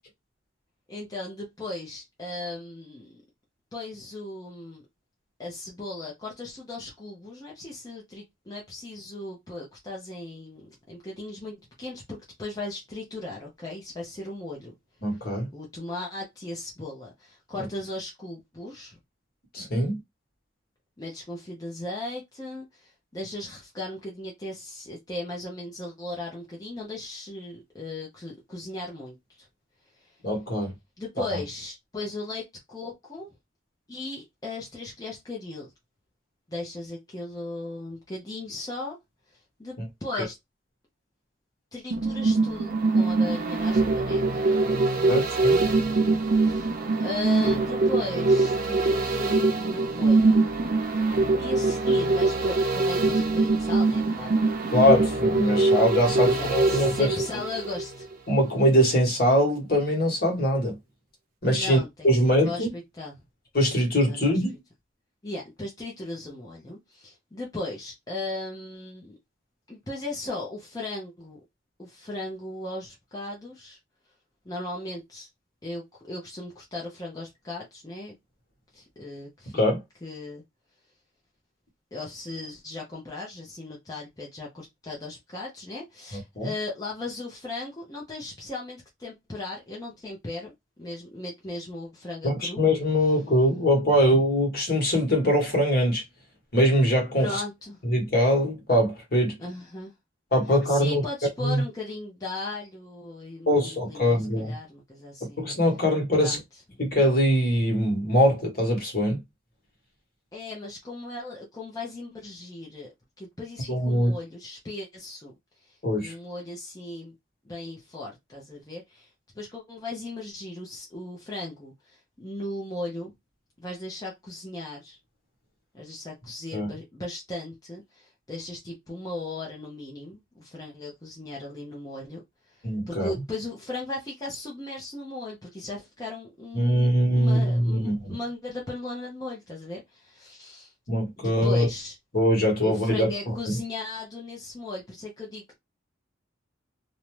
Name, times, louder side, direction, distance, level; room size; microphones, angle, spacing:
voice 1, 0.9-3.2 3.7-4.8 5.4-14.7 15.5-19.0 21.0-29.5 29.9-30.2 31.0-33.3 33.9-35.7 36.5-39.0 39.3-40.3 41.7-50.2 51.4-54.4 55.0-55.2 55.5-55.7 56.2-58.1 61.5-63.2 64.1-64.4 65.2-69.1 69.7-71.4 71.8-73.8 74.4-75.3 75.6-78.1 78.7-79.6 80.0-80.4 81.9-92.6 93.9-94.0 97.2-97.8 99.4-99.9 100.6-105.4 106.1-106.4 110.3-112.9 113.2-117.1 117.4-119.1 119.3-123.1 123.6-125.0 125.7-132.2 132.5-140.7 141.2-142.0 142.6-145.5, left 2 dB, 20° left, 0.6 m, -37 dB
voice 2, 15.0-15.5 17.6-17.7 19.5-20.0 30.2-30.7 31.2-31.4 45.1-45.6 54.7-57.1 58.3-60.8 61.4-61.8 62.0-62.7 63.5-64.5 79.5-79.8 86.1-86.5 92.2-96.0 96.5-97.3 97.8-99.3 100.3-101.0 101.4-101.6 103.5-104.5 105.4-106.4 106.8-109.2 113.7-114.1 115.8-116.1 126.5-126.7 132.6-133.1 136.5-138.2 140.9-141.7 142.1-143.5, equal, 50° left, 1.2 m, -22 dB
sound 1, 41.9-58.1 58.5-58.6, right 3 dB, 45° right, 0.6 m, -23 dB
2.6 x 2.1 x 3.0 m
head